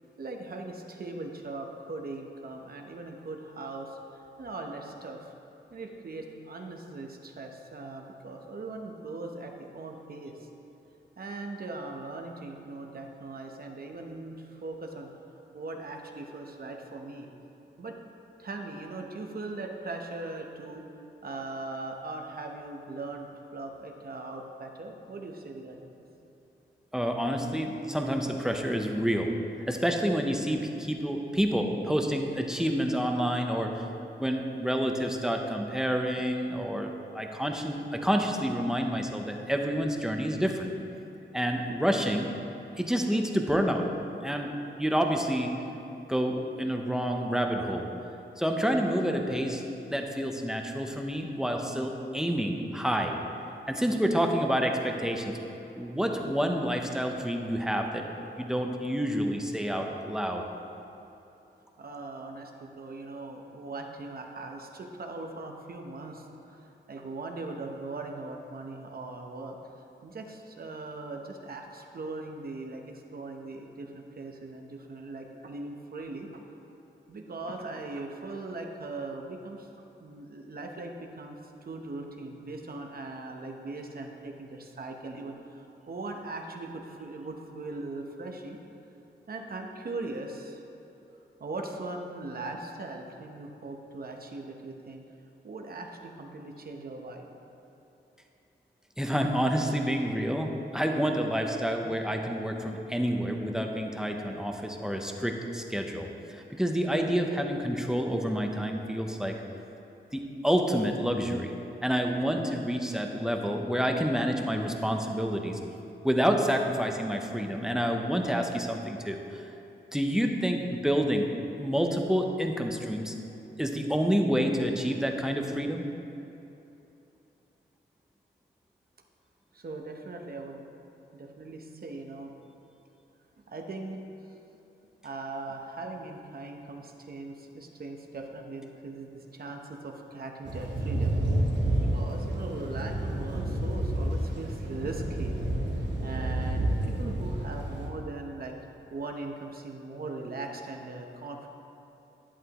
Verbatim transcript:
like having a stable job, good income, and even a good house, and all that stuff. And it creates unnecessary stress uh, because everyone grows at their own pace. And uh, learning to ignore that noise and even focus on what actually feels right for me. But tell me, you know, do you feel that pressure too, uh, or have you learned to block it uh, out better? What do you say regarding this? Uh, honestly, sometimes the pressure is real, especially when you see pe- people people posting achievements online, or when relatives start comparing. Or I, conscien- I consciously remind myself that everyone's journey is different, and rushing it just leads to burnout, and you'd obviously go in a wrong rabbit hole. So I'm trying to move at a pace that feels natural for me while still aiming high. And since we're talking about expectations, what's one lifestyle dream you have that you don't usually say out loud? Uh, honestly, bro, you know, one dream I have is to travel for a few months, like one day without worrying about money or work. Just, uh, just exploring the, like exploring the different places and different, like living freely. Because I feel like uh, becomes life like becomes too routine based on uh, like based and taking that cycle even what actually could feel, would feel refreshing. And I'm curious, what's one lifestyle dream you hope to achieve that you think would actually completely change your life? If I'm honestly being real, I want a lifestyle where I can work from anywhere without being tied to an office or a strict schedule. Because the idea of having control over my time feels like the ultimate luxury. And I want to reach that level where I can manage my responsibilities without sacrificing my freedom. And I want to ask you something too. Do you think building multiple income streams is the only way to achieve that kind of freedom? So definitely, I would definitely say, you know, I think uh, having income income streams, streams definitely increases the chances of getting that freedom because you know relying on one source always feels risky, and people who have more than like one income seem more relaxed and uh, confident.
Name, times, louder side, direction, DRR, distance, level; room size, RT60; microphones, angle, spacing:
voice 1, 0.2-5.3 5.7-10.5 11.2-15.1 15.5-17.3 17.8-18.0 18.4-20.8 21.2-26.0 61.8-69.6 70.0-73.9 74.2-76.4 77.1-79.7 80.0-88.6 89.3-90.6 91.4-95.0 95.4-97.3 129.5-130.7 131.1-132.3 133.4-134.4 135.0-141.2 141.8-145.3 146.0-148.5 148.9-151.5, right 2 dB, 55° right, 2 dB, 0.9 m, -40 dB
voice 2, 26.9-29.3 29.7-33.8 34.2-40.7 41.3-42.3 42.8-43.9 44.2-44.5 44.8-45.5 46.1-47.9 48.4-49.6 49.9-53.2 53.7-55.4 55.7-58.0 58.4-60.4 99.0-109.3 110.1-111.5 111.8-115.6 116.0-119.5 119.9-121.3 121.6-123.1 123.6-125.8, equal, 5° right, 2 dB, 0.8 m, -28 dB
Thunder / Rain, 140.4-147.9, right 1 dB, 70° right, 1.4 m, -29 dB
11.0 x 10.5 x 3.0 m, 2.9 s
wide cardioid pair, 140°, 19 cm